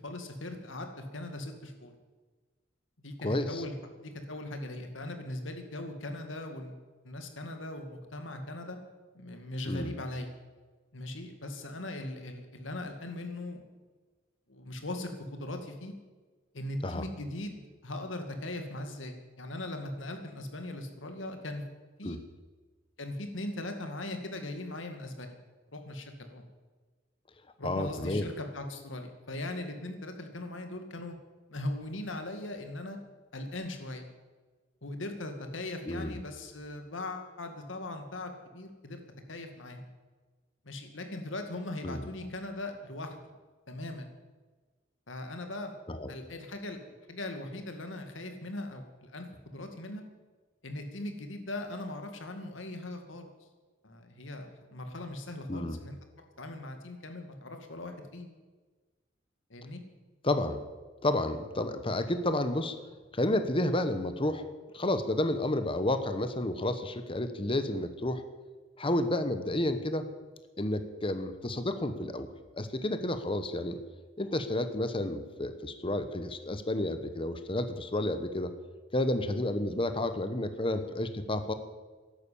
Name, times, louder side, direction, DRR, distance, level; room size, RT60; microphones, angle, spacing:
voice 1, 0.0-1.9 3.0-8.8 9.1-10.3 10.9-13.6 14.5-15.9 16.5-21.6 22.0-22.2 23.0-25.3 25.7-26.5 27.6-31.1 31.5-33.0 33.3-34.1 34.8-39.0 39.3-39.8 40.6-43.2 43.7-44.1 45.1-45.7 46.1-46.8 47.1-50.0 50.6-53.3 53.8-56.0 56.4-58.3 59.5-59.8, left 1 dB, 90° left, 5 dB, 2.3 m, -39 dB
voice 2, 3.2-3.6 9.7-9.9 16.8-17.1 22.0-22.2 27.6-28.3 35.9-36.2 41.8-42.1 45.9-46.1 55.5-55.8 60.2-60.6 61.0-62.8 63.1-64.4 64.7-68.2 68.8-70.1 70.6-72.3 72.5-73.8 74.2-78.5 78.9-81.5, left 1 dB, 30° left, 10 dB, 1.1 m, -31 dB
13.0 x 11.5 x 8.6 m, 1.3 s
head